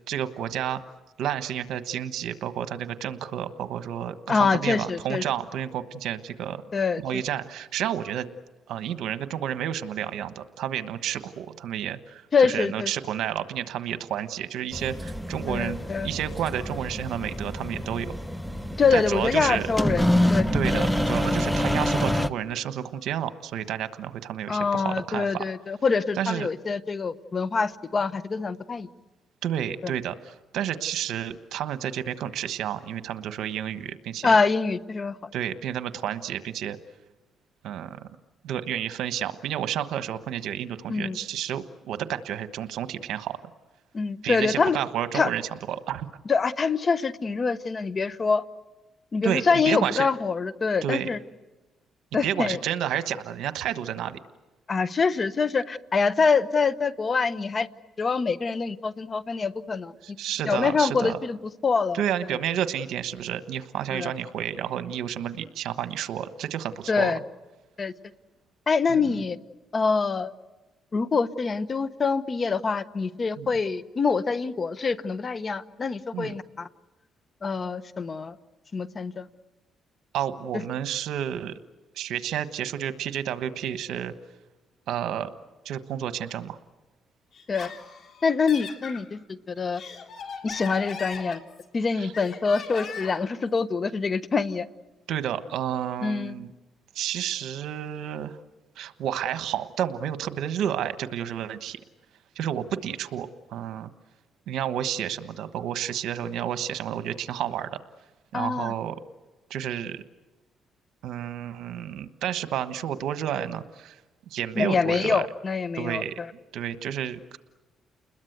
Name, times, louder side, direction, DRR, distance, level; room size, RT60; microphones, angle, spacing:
voice 1, 0.1-0.8 1.2-6.6 7.0-8.3 8.7-18.1 18.9-19.7 20.5-25.4 26.1-26.5 29.4-34.4 35.3-36.8 37.6-38.1 38.4-43.4 44.2-45.4 45.7-46.1 49.2-50.1 50.8-51.1 52.2-54.2 60.0-61.2 61.9-67.1 68.9-69.1 73.4-73.5 76.1-76.3 80.1-81.5 81.9-84.1 84.9-85.3 85.6-86.6 92.0-92.1 95.1-96.5 96.9-98.4 98.8-101.8 102.3-103.9 104.5-107.8 108.3-109.0 109.5-110.0 111.0-114.0 114.3-115.3 115.7-116.1 116.5-117.4, right 10 dB, 80° right, 11 dB, 1.2 m, -30 dB
voice 2, 4.3-5.2 6.7-7.0 12.3-12.9 15.5-16.1 18.8-20.5 20.7-20.9 24.5-28.9 29.8-29.9 34.2-35.2 40.9-41.2 43.9-44.8 45.1-45.3 46.3-48.4 49.1-51.2 52.1-52.6 54.7-57.7 58.0-59.9 60.4-61.4 61.6-62.0 63.9-64.1 66.9-67.2 67.8-67.9 68.7-69.4 69.7-70.3 70.9-76.7 77.4-78.4 78.7-79.3 87.5-87.7 88.2-89.8 90.4-91.4 91.7-94.7 96.0-96.3 108.3-108.7 114.6-116.3, left 4 dB, 40° left, 14 dB, 1.1 m, -25 dB
sound 1, 14.7-22.3, equal, ahead, 0.9 m, -27 dB
Laughter, 87.3-89.0 89.6-91.8 92.1-93.3, left 6 dB, 60° left, 3.5 m, -39 dB
30.0 x 21.0 x 8.0 m, 1.1 s
cardioid pair, 90°, 0 cm